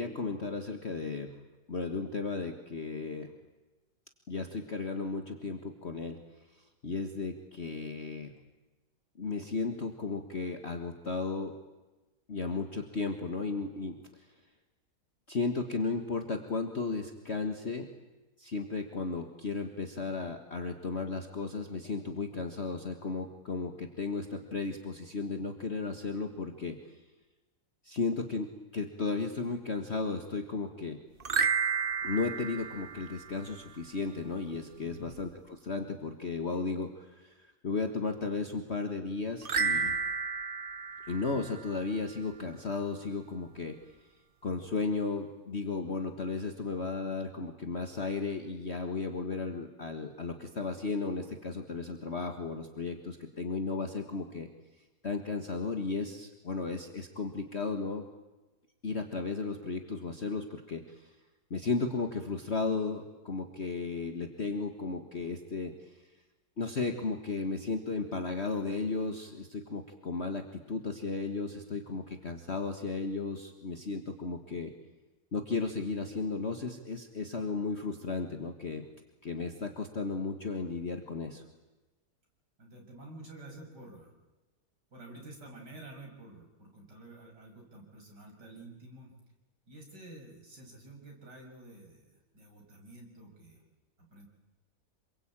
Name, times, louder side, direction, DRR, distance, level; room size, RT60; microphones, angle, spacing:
voice 1, 0.0-1.3 1.7-3.3 4.3-6.2 6.8-8.3 9.2-11.5 12.3-14.0 15.3-17.9 18.4-26.8 27.8-31.0 32.0-40.0 41.1-43.8 44.4-54.5 55.0-58.0 58.8-61.0 61.5-65.7 66.6-74.7 75.3-78.9 79.2-81.4, left 3 dB, 40° left, 5 dB, 1.8 m, -34 dB
sound 1, 31.2-33.7 39.4-42.0, right 5 dB, 40° right, 1.0 m, -32 dB
voice 2, 34.8-35.2 82.6-84.1 84.9-89.1 89.7-93.6 94.0-94.3, right 2 dB, 85° right, 0 dB, 7.3 m, -50 dB
28.0 x 22.0 x 8.9 m, 1.1 s
omnidirectional pair, 1.8 m